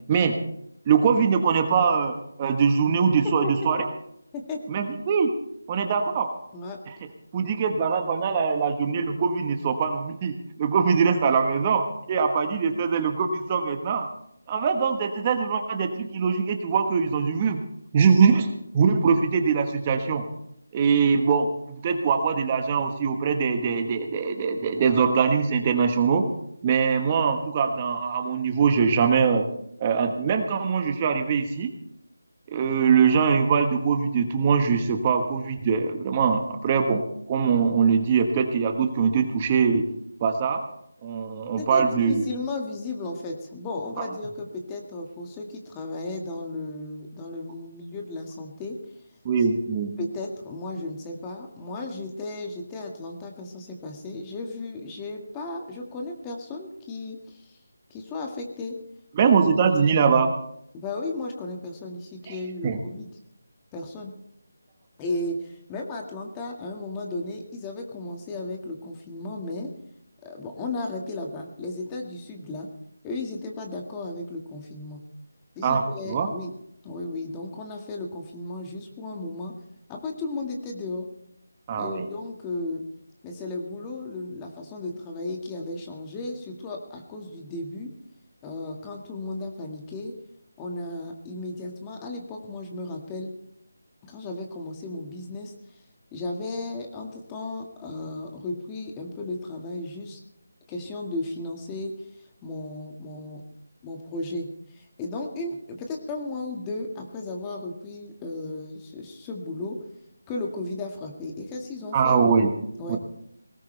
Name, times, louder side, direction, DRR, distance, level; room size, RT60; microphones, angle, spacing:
voice 1, 0.9-3.9 4.7-5.3 5.7-6.3 6.9-7.0 7.3-14.1 14.5-17.6 17.9-18.5 18.7-20.3 20.7-26.3 26.6-29.5 29.8-31.7 32.5-37.0 37.3-39.8 40.2-40.6 41.0-42.3 44.0-44.1 49.2-50.0 59.2-60.3 62.3-62.4 62.6-62.8 75.6-76.3 81.7-82.1 111.9-112.5 112.9-113.0, right 6 dB, 25° right, 5 dB, 1.4 m, -22 dB
voice 2, 4.3-4.6 6.5-6.8 41.6-48.8 50.0-57.6 57.9-58.8 59.2-59.3 60.7-63.1 63.7-64.1 65.0-69.7 70.2-72.7 73.0-75.0 75.6-76.5 76.8-79.5 79.9-81.1 81.8-82.8 83.2-87.9 88.4-90.1 90.6-93.3 94.0-95.5 96.1-100.2 100.7-101.9 102.4-103.4 103.8-104.5 104.7-109.8 110.3-112.2 112.8-113.0, left 2 dB, 15° left, 2 dB, 1.9 m, -34 dB
20.0 x 18.0 x 3.4 m, 0.74 s
figure-of-eight pair, 165°, 0 cm